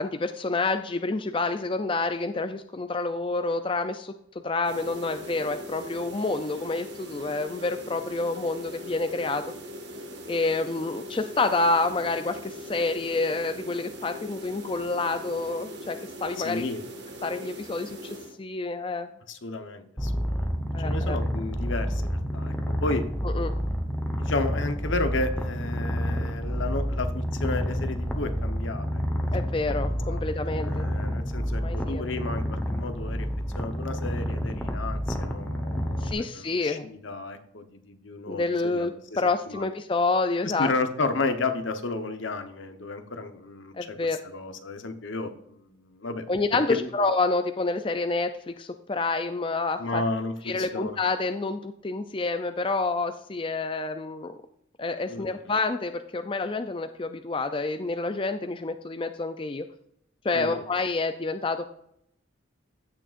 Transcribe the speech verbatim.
Tanti personaggi principali, secondari che interagiscono tra loro, trame e sottotrame. No, no, è vero, è proprio un mondo, come hai detto tu, è un vero e proprio mondo che viene creato. Ehm, c'è stata magari qualche serie di quelle che t'ha tenuto incollato, cioè che stavi magari Sì. stare gli episodi successivi, eh. Assolutamente, assolutamente. Ce Eh, ne sono, eh. mhmm, diverse in realtà, ecco. Poi Mh-mh. diciamo è anche vero che, ehm, la no la fruizione delle serie TV è cambiata, ecco, È diciamo. vero, completamente. Ehm, nel senso, Ormai ecco, tu sì. prima in qualche modo eri affezionato a una serie ed eri in ansia, no, Sì, per sì. l'uscita, ecco, di di di un nuovo episodio alla Del prossima prossimo settimana. episodio, Questo in realtà esatto. ormai capita solo con gli anime, dove ancora, mhmm, È c'è questa vero. cosa. Ad esempio io, mhmm, vabbè, Ogni tanto ci perché provano, tipo nelle serie Netflix o Prime, a farti Ma non uscire le funziona. puntate non tutte insieme, però sì, è mhmm, è è Mh. snervante perché ormai la gente non è più abituata e nella gente mi ci metto di mezzo anche io. Cioè Mh. ormai è diventato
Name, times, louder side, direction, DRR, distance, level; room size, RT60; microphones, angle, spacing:
voice 1, 0.0-4.1 4.4-9.4 10.3-16.7 17.2-19.1 20.7-21.2 23.2-23.5 29.3-30.9 31.6-32.0 36.0-36.9 38.3-38.9 39.2-40.7 43.8-44.2 46.3-50.0 50.4-54.4 54.8-59.7 60.2-61.6, left 3 dB, 25° left, 8 dB, 0.4 m, -28 dB
sound 1, 4.6-18.4, equal, 60° right, 1.7 m, -41 dB
voice 2, 16.4-16.8 19.3-20.6 20.8-22.5 22.8-23.0 24.2-29.0 30.1-30.2 30.6-33.3 33.5-39.2 39.5-39.7 40.6-44.0 44.2-46.2 46.7-46.9 49.8-51.0 55.1-55.4 60.3-60.6, left 3 dB, 75° left, 8 dB, 1.0 m, -32 dB
Purr, 20.0-36.1, equal, 10° left, 1.1 m, -29 dB
16.0 x 6.2 x 2.5 m, 0.74 s
head